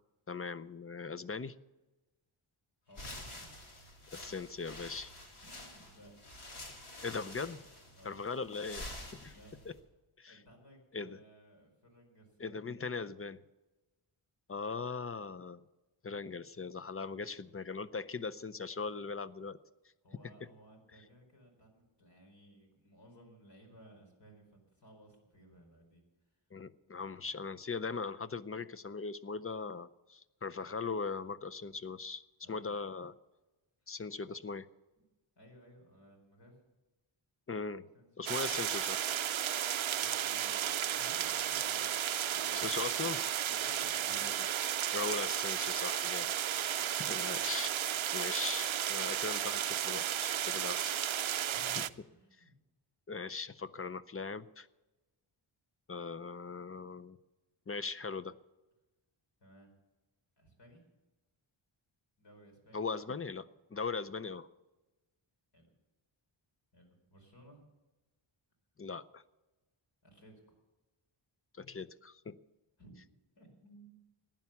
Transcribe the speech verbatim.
تمام. آه، اسباني. اه. اسينسي يا باشا. لا. ايه ده بجد؟ اه. كارفاغال ولا ايه؟ لا. انت عندك ايه ده؟ آه، فران ايه ده؟ جارسيا. مين تاني اسباني؟ اه، فيران جارسيا صح. لا ما جاتش في دماغي، انا قلت اكيد اسينسيو عشان هو اللي بيلعب دلوقتي. هو هو انت كده كده انت عندك يعني معظم اللعيبة اسباني، فانت صعب اصلا تجيبها دلوقتي. مم. انا مش انا نسيت دايما، انا حاطط في دماغي كاسامي اسمه ايه ده، كارفاخال وماركو اسينسيو، بس اسمه ايه ده؟ اه. اسينسيو ده اسمه ايه؟ ايوه ايوه آه، المدافع امم اسينسيو. اسمه ايه اسينسيو صح؟ اسمه تقريبا اسينسيو، اه. اسينسيو و- اصلا. وراؤول اسينسيو. راؤول اسينسيو صح كده. ماشي. ماشي. آه، كده انت واحد صفر بقى. كده احسن. ماشي، افكر انا في لاعب. آه... ماشي حلو ده. تمام. اسباني. دوري اسباني. هو اسباني؟ لا دوري اسباني اه. حلو. حلو، برشلونة. لا. اتلتيكو. اتلتيكو.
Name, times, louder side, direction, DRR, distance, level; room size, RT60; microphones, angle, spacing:
voice 1, 0.3-1.6 4.1-5.1 7.0-7.6 8.0-9.4 9.7-9.8 10.2-10.4 10.9-11.2 12.4-13.4 14.5-15.6 16.0-19.6 26.5-32.2 32.5-33.1 33.9-34.7 37.5-37.9 38.2-39.0 42.5-43.2 44.1-44.5 44.9-46.3 47.1-47.7 48.1-50.9 51.7-51.8 53.1-54.7 55.9-57.2 57.7-58.4 62.7-64.5 68.8-69.2 71.6-72.4, left 4 dB, 30° left, 13 dB, 0.6 m, -39 dB
sound 1, 2.9-9.8, left 1 dB, 80° left, 3.3 m, -48 dB
voice 2, 2.9-3.5 5.4-6.3 8.0-8.3 9.3-9.6 10.3-12.6 16.3-16.4 20.0-26.0 26.3-26.4 32.4-32.9 35.0-35.1 35.4-36.6 37.9-38.1 40.0-42.0 42.3-42.7 43.4-44.2 46.7-47.0 50.5-50.7 51.5-52.6 59.4-59.7 60.4-60.8 62.2-62.9 65.5-65.7 66.7-67.6 70.0-70.6 72.8-74.1, right 1 dB, 55° left, 1 dB, 4.8 m, -59 dB
Ambiance - Heavy Rain Loop, 38.3-51.9, right 10 dB, 70° right, 0.6 m, -33 dB
15.5 x 10.5 x 7.1 m, 1.1 s
wide cardioid pair, 110°, 50 cm